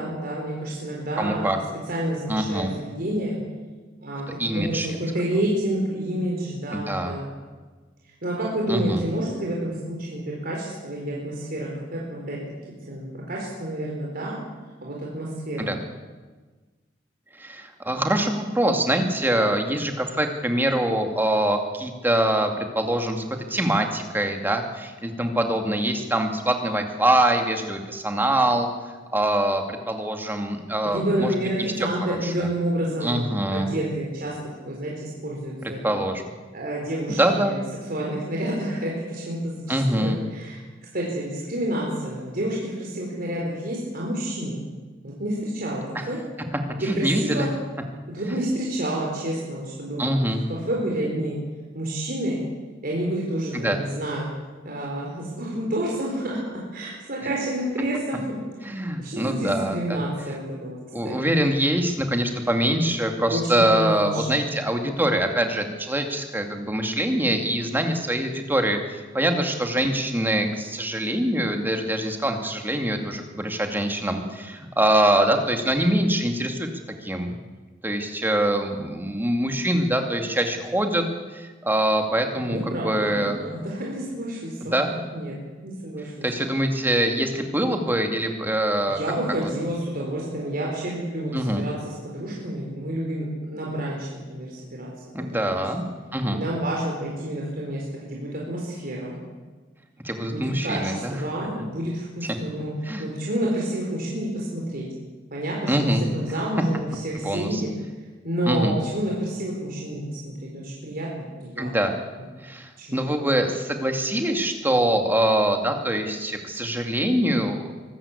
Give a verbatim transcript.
Да, мне кажется, Кому иногда как. специально завышают Мгм. заведения, Какой-то а, имидж, потому я бы какой-то сказал. рейтинг, имидж, да, Да. да. Ну, а как вы думаете, Мгм. может ли в этом случае, например, качество или атмосфера, как оправдать такие цены? Про качество, наверно, да, а вот атмосфера? Да. А, хороший вопрос. Знаете, есть же кафе, к примеру, а, какие-то, предположим, с какой-то тематикой, да, или тому подобное. Есть там бесплатный вай-фай, вежливый персонал, а, предположим. А, Либо, может быть, например, не все официанты хорошо. определенным образом Мгм. одеты. Часто такое, знаете, используется, Предположим. э, Да-да. девушки в сексуальных нарядах. Это почему-то зачастую. Мгм. Кстати, дискриминация. Девушки в красивых нарядах есть, а мужчины? Вот не встречала кафе, где Не красиво видели? д вот не встречала, честно, вот чтобы вот в Мгм. кафе были одни мужчины, и они были тоже там, Да. не знаю, а, с голым торсом, с накачанным прессом. Что за Ну да, да. дискриминация вот это вот, У кстати? уверен, есть, но, конечно, поменьше. Очень Просто, вот поменьше. знаете, аудитория, опять же, это человеческое как бы мышление и знание своей аудитории. Понятно, что женщины, к сожалению, даже даже не сказал, к сожалению, это уже как бы решать женщинам, а, да, то есть, но они меньше интересуются таким. То есть, э, м мужчины, да, то есть чаще ходят, а, поэтому как Неправда бы неправда. Не соглашусь с Да? вами. Нет, не То соглашусь. есть вы думаете, если было бы или б э, Я как бы как вы ходила с удовольствием. Я вообще люблю Мгм. собираться с подружками. Мы любим на бранч, например, собираться куда-нибудь. Да. И Мгм. нам важно пойти именно в то место, где будет атмосфера Где будут будет мужчины, да? качество, будет вкусно. Ну ну почему на красивых мужчин не посмотреть? Понятно, что Мгм. все там замужем, у всех Бонус. семьи, но Мгм. почему на красивых мужчин не посмотреть? Ну, это ж приятно для глаза. Да. Ну, Но почему вы нет? бы согласились, что, а, да, то есть, к сожалению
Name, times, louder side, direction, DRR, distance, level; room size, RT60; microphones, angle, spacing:
voice 1, 0.0-1.5 1.9-3.4 4.0-7.3 8.2-12.4 12.9-14.3 14.8-15.8 30.8-34.3 34.7-36.0 36.5-37.6 37.9-40.6 40.9-44.6 45.0-46.2 46.7-47.5 48.1-50.1 50.5-51.4 51.7-52.4 52.8-54.3 54.6-56.4 56.7-58.4 59.0-60.7 61.0-61.2 63.3-64.3 82.4-84.7 85.1-85.4 85.6-86.3 88.9-94.9 95.4-95.8 96.3-99.2 100.2-102.7 103.0-104.9 105.3-105.7 106.1-107.7 108.2-111.7 112.2-112.3 112.8-113.1, right 1 dB, 55° right, -3 dB, 4.4 m, -29 dB
voice 2, 1.2-1.6 2.3-2.7 4.4-4.9 6.7-7.1 8.7-9.0 15.6-15.8 17.4-28.7 29.1-31.3 31.8-31.9 32.2-32.3 33.0-33.7 35.6-36.2 37.1-37.6 39.7-40.2 46.9-47.5 48.3-48.4 50.0-50.4 53.5-53.8 58.6-60.0 60.9-76.7 77.0-77.3 77.8-81.0 81.3-82.6 82.8-83.4 84.6-84.9 86.2-89.0 89.4-89.5 91.3-91.6 95.1-95.8 96.1-96.4 100.0-101.2 102.2-102.4 102.9-103.0 105.6-106.0 107.2-107.6 108.5-108.7 111.6-111.9 112.4-117.7, right 1 dB, 10° right, 4 dB, 2.4 m, -24 dB
24.5 x 13.5 x 8.6 m, 1.3 s
head